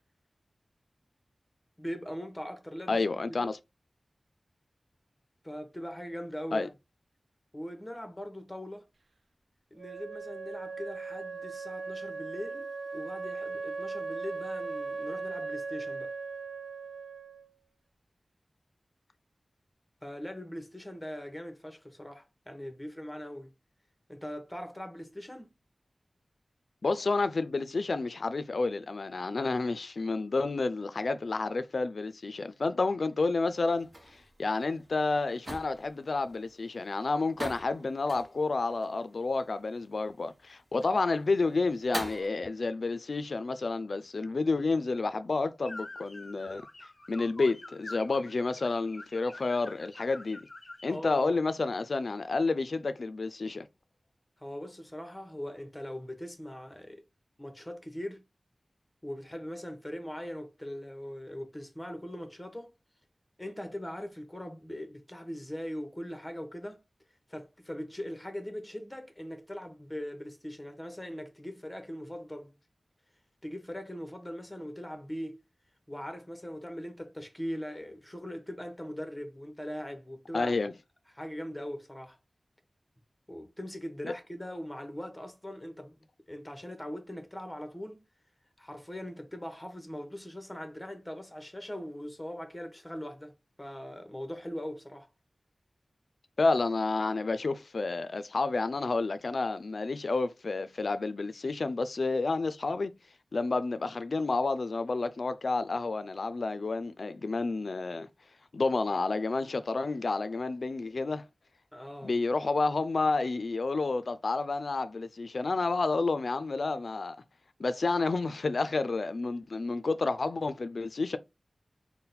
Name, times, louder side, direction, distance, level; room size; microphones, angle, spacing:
voice 1, 1.8-3.0 3.4-3.5 5.4-6.7 7.5-8.9 9.7-16.1 20.0-23.5 24.1-25.5 50.9-51.4 54.4-57.0 57.4-58.2 59.0-62.7 63.4-66.8 67.3-72.5 73.4-75.4 75.9-80.5 81.1-82.2 83.3-86.0 86.3-88.0 88.6-93.3 93.6-95.1 111.7-112.2, equal, 15° left, 0.9 m, -41 dB
voice 2, 2.9-3.6 6.5-6.7 26.8-33.9 34.4-46.7 47.1-50.5 50.8-53.7 80.3-80.7 84.0-84.1 96.4-102.9 103.3-108.1 108.5-111.2 112.0-117.2 117.6-121.2, left 3 dB, 70° left, 0.3 m, -30 dB
Wind instrument woodwind instrument, 9.8-17.5, right 4 dB, 70° right, 0.4 m, -38 dB
sound 1, 33.5-42.3, right 1 dB, 20° right, 1.1 m, -45 dB
sound 2, 45.6-51.0, left 2 dB, 40° left, 0.8 m, -46 dB
3.9 x 2.1 x 4.0 m
wide cardioid pair, 75°, 0 cm